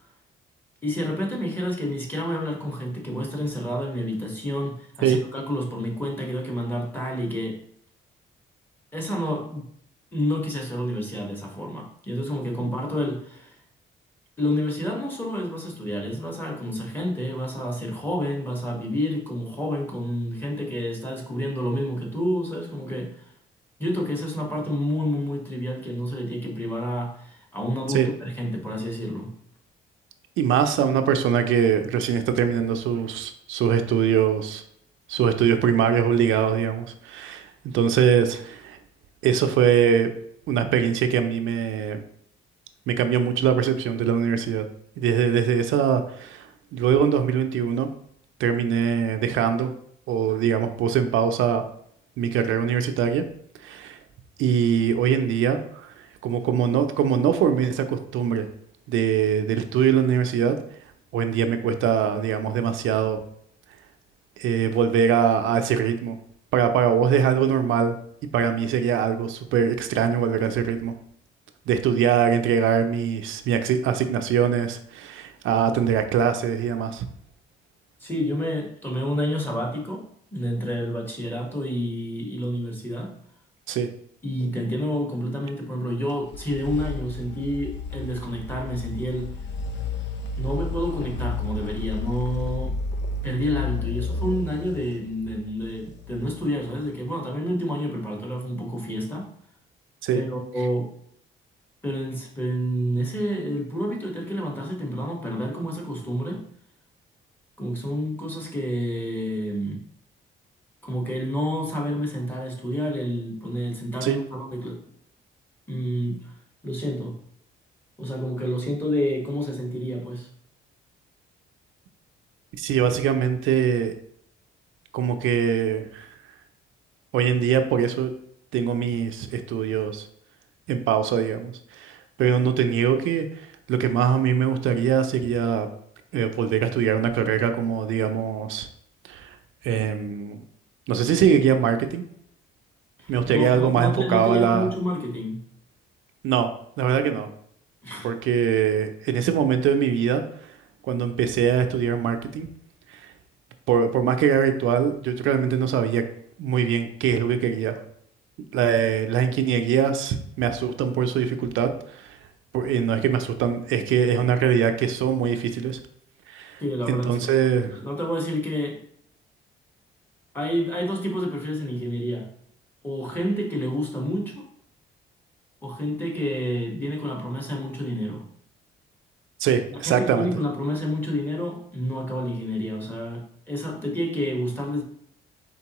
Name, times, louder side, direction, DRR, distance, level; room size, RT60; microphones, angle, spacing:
voice 1, 0.8-7.6 8.9-9.7 10.1-13.5 14.4-23.2 23.8-29.3 78.0-80.0 80.3-83.1 84.2-89.3 90.4-92.7 93.2-99.3 100.1-100.9 101.8-106.4 107.6-109.8 110.8-114.9 115.7-116.3 116.6-117.2 118.0-120.3 143.0-145.4 147.8-148.1 166.6-168.8 170.3-172.3 172.8-174.5 175.6-178.2 179.7-184.8, equal, 10° left, 0 dB, 1.3 m, -29 dB
voice 2, 30.4-34.6 35.1-38.8 39.2-40.1 40.5-42.0 42.9-44.6 45.0-47.9 48.4-49.7 50.1-51.6 52.2-53.2 53.6-54.0 54.4-58.5 58.9-60.6 61.1-63.2 64.4-66.2 66.5-68.0 68.3-70.9 71.7-77.0 83.7-83.9 100.0-100.2 114.0-114.2 122.6-123.9 124.9-126.1 127.1-128.1 128.5-130.1 130.7-135.7 136.1-138.7 139.1-139.4 139.6-140.4 140.9-142.0 143.1-144.7 146.2-146.5 146.8-147.3 148.0-150.2 150.9-152.5 152.9-153.0 153.7-156.0 156.4-157.8 158.5-162.2 162.5-165.8 166.3-166.6 166.9-167.8 179.4-180.3, right 8 dB, 80° right, 7 dB, 0.5 m, -22 dB
sound 1, 86.1-96.9, left 3 dB, 60° left, 0.6 m, -32 dB
4.5 x 3.9 x 2.9 m, 0.66 s
cardioid pair, 90°, 20 cm